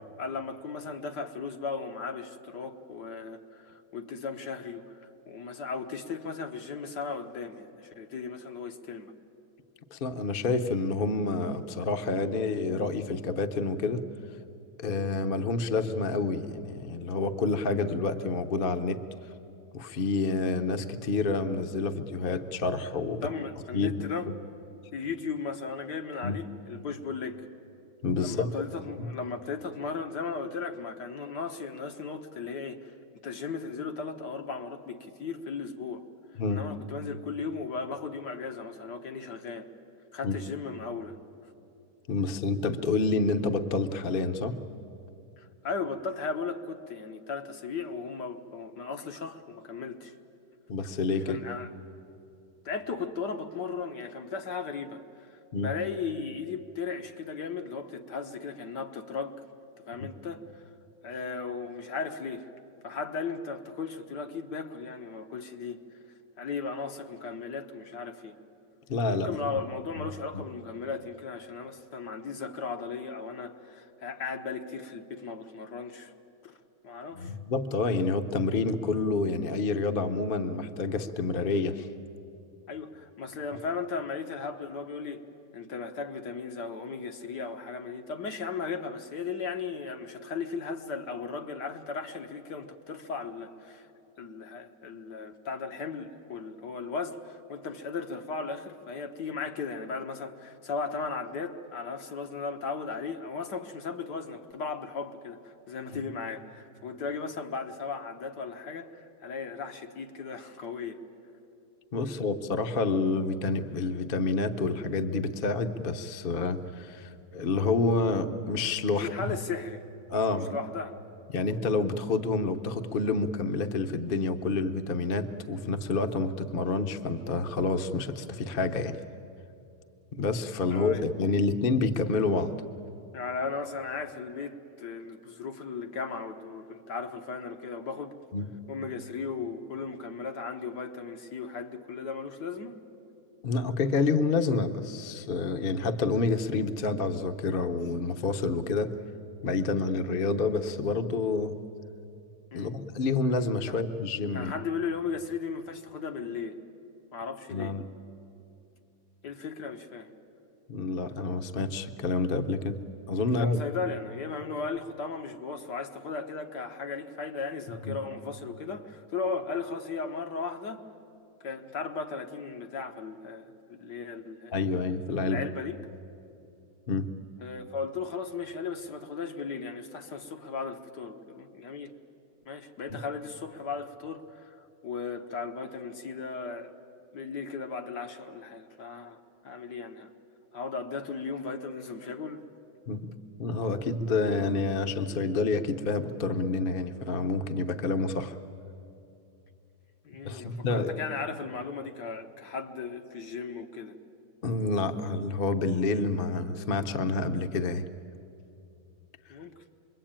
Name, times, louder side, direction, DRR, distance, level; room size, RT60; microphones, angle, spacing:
voice 1, 0.2-9.1 23.2-24.3 24.9-27.5 28.2-33.0 33.2-36.0 36.5-39.7 40.1-41.2 45.4-50.1 51.3-51.7 52.7-59.4 59.9-60.6 61.0-62.5 62.8-65.8 66.4-68.4 69.1-76.1 76.4-76.6 76.8-77.4 82.7-85.2 85.5-93.9 94.2-111.0 118.9-119.8 120.3-121.0 130.7-131.1 133.1-138.2 138.7-142.8 152.5-152.7 153.7-153.8 154.3-156.6 157.1-157.8 159.2-160.1 163.4-170.9 171.4-174.6 175.3-175.8 177.4-181.9 182.5-184.6 184.8-186.7 187.1-189.2 189.4-190.1 190.5-192.4 200.0-204.0 209.3-209.5, left 5 dB, 75° left, 5 dB, 1.8 m, -36 dB
voice 2, 9.9-14.0 14.8-19.0 19.7-23.3 23.7-24.0 26.2-26.4 28.0-28.5 29.0-29.1 36.4-36.6 40.2-40.4 42.1-44.6 50.7-51.5 55.5-55.7 68.9-69.6 70.0-70.1 70.3-70.4 77.1-81.9 105.9-106.1 111.9-119.4 120.1-120.5 121.3-129.0 130.1-132.5 138.3-138.5 143.4-148.9 149.4-151.6 152.5-154.5 157.5-157.9 160.7-162.8 163.1-163.6 167.8-168.0 174.5-175.4 176.9-177.1 182.9-183.0 192.9-193.1 193.4-198.4 200.2-200.9 204.4-207.9, left 3 dB, 40° left, 7 dB, 0.9 m, -28 dB
26.5 x 22.0 x 8.8 m, 2.7 s
omnidirectional pair, 1.9 m